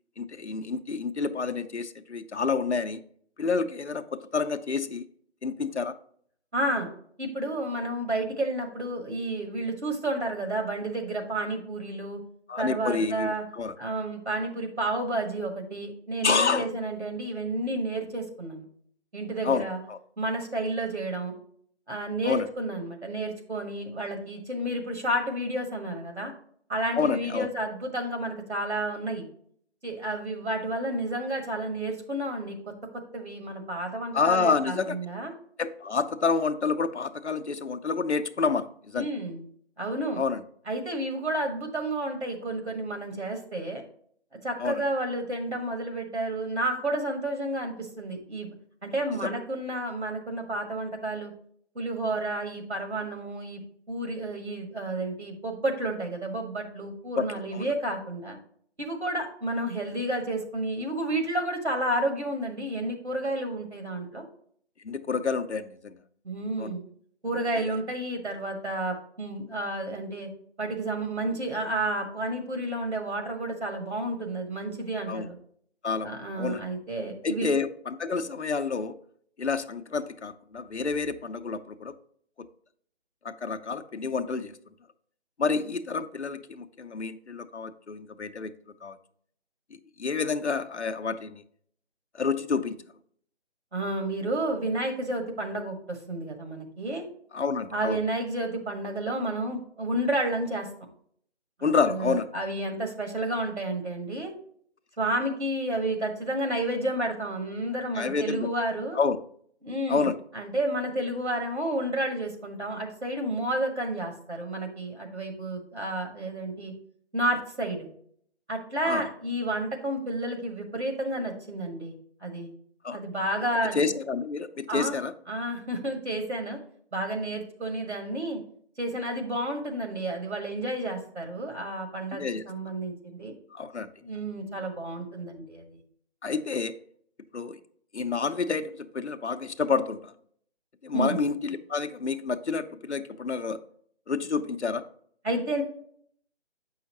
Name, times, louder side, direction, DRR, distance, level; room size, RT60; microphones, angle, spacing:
voice 1, 0.2-3.0 3.4-5.0 5.4-5.9 12.5-13.7 16.2-16.7 19.4-20.0 22.2-22.4 27.0-27.5 34.1-35.0 35.6-39.1 40.2-40.4 44.6-44.8 49.2-49.3 57.2-57.7 64.8-66.0 66.6-66.7 75.1-75.3 75.8-76.6 77.2-79.0 79.4-81.9 82.4-82.5 83.2-84.6 85.4-88.5 88.8-89.0 89.7-91.4 92.1-92.8 97.3-98.0 101.6-102.3 107.9-108.5 108.9-109.2 109.9-110.2 118.8-119.0 122.8-123.0 123.7-125.1 132.1-132.5 133.5-133.9 136.2-136.8 137.3-137.6 137.9-140.1 140.8-143.6 144.1-144.8, left 5 dB, 80° left, 9 dB, 0.7 m, -29 dB
voice 2, 6.5-6.9 7.2-12.2 12.6-13.4 13.8-18.7 19.1-19.8 20.2-21.3 21.9-26.3 26.7-29.3 29.8-32.6 32.9-35.3 38.9-39.4 39.8-40.2 40.7-43.8 44.4-48.5 48.8-51.3 51.7-53.6 53.9-58.4 58.8-64.2 66.2-66.8 67.2-70.3 70.6-75.4 76.0-77.5 93.7-97.0 97.7-100.7 101.6-104.3 105.0-109.0 109.6-116.7 117.1-117.9 118.5-121.9 122.2-122.5 122.9-123.9 124.7-125.0 125.3-126.6 126.9-128.4 128.8-133.3 134.0-135.8 140.9-141.2 145.2-145.6, right 1 dB, 75° right, 3 dB, 1.6 m, -31 dB
7.3 x 5.6 x 2.8 m, 0.62 s
figure-of-eight pair, 155°, 34 cm